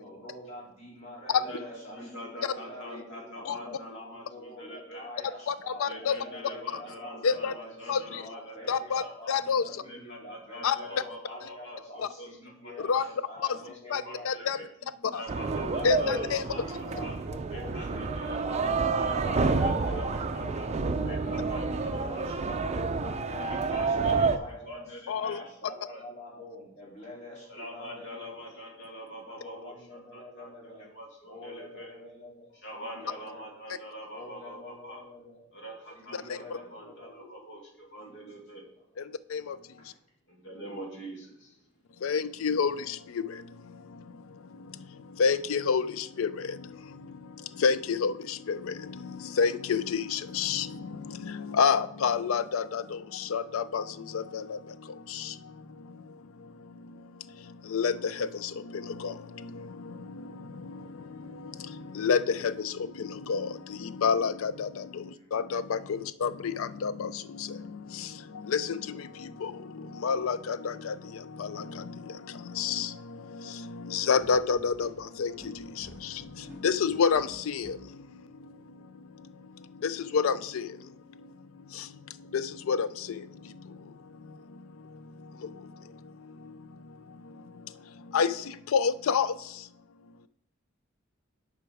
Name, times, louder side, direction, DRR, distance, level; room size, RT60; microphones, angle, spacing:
voice 1, 0.0-28.4 29.1-30.9 31.3-33.5 34.1-35.4 35.9-37.2 38.0-38.3 38.6-38.7 65.0-65.3, left 1 dB, 35° left, -5 dB, 3.2 m, -46 dB
voice 2, 1.4-5.1 5.8-9.4 9.8-12.3 12.6-13.7 14.0-14.7 15.1-17.1 17.5-18.6 18.9-20.7 21.1-22.2 23.4-26.0 27.5-29.8 30.1-31.9 32.6-35.0 35.5-38.7 40.3-41.7, equal, 65° left, 0 dB, 2.0 m, -44 dB
voice 3, 5.5-6.2 6.7-6.8 7.2-7.5 7.9-8.2 8.7-9.7 10.6-10.8 12.0-12.1 12.9-13.0 13.5-13.6 13.9-14.6 15.1-15.2 15.8-16.4 25.1-25.4 36.3-36.4 39.3-39.6 42.0-43.4 44.6-44.7 45.2-55.4 57.6-77.9 79.8-80.8 81.7-81.9 82.3-83.8 85.4-85.6 86.4-86.6 87.2-87.3 88.1-89.6, left 6 dB, 85° left, 15 dB, 0.4 m, -30 dB
sound 1, 15.3-24.4, right 4 dB, 35° right, 0.4 m, -29 dB
sound 2, 74.2-77.7, right 1 dB, 10° right, 2.1 m, -50 dB
7.7 x 5.2 x 4.8 m, 0.75 s
head